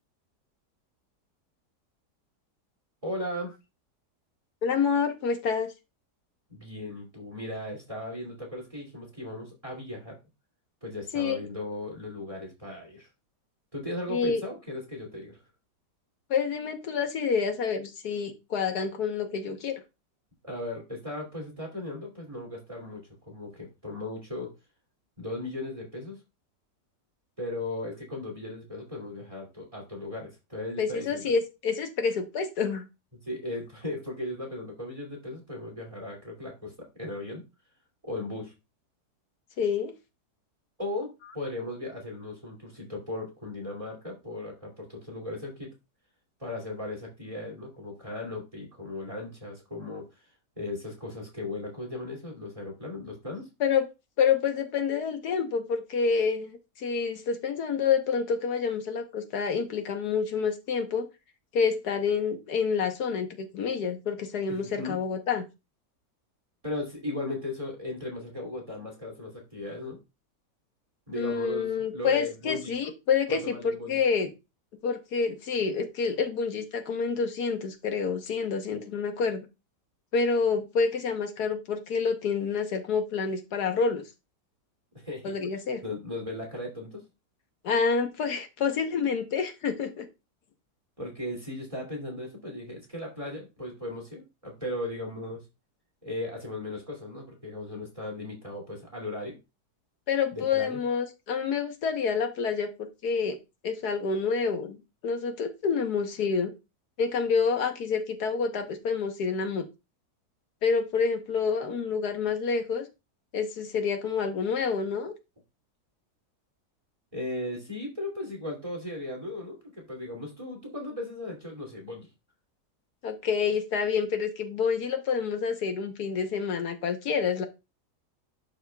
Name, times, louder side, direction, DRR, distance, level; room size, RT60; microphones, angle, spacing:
voice 1, 3.0-3.5 6.5-10.2 10.8-13.1 13.7-15.5 20.4-24.5 25.2-26.2 27.4-31.3 33.2-37.4 38.0-38.5 40.8-45.7 46.4-53.5 64.5-65.0 66.6-70.0 71.1-72.8 73.3-74.0 84.9-85.4 85.8-87.0 91.0-95.4 96.0-99.4 100.3-100.8 117.1-122.1, left 1 dB, 20° right, 0 dB, 2.5 m, -37 dB
voice 2, 4.6-5.7 11.1-11.4 14.1-14.4 16.3-19.8 30.8-32.8 39.6-39.9 53.6-53.8 54.2-61.1 61.5-65.4 71.2-74.3 74.8-79.5 80.1-84.0 85.2-85.8 87.6-90.1 100.1-103.4 103.6-104.8 105.0-106.5 107.0-109.7 110.6-112.8 113.3-115.1 123.0-127.4, left 5 dB, 65° left, 7 dB, 1.4 m, -28 dB
11.5 x 5.6 x 2.2 m, 0.26 s
omnidirectional pair, 1.8 m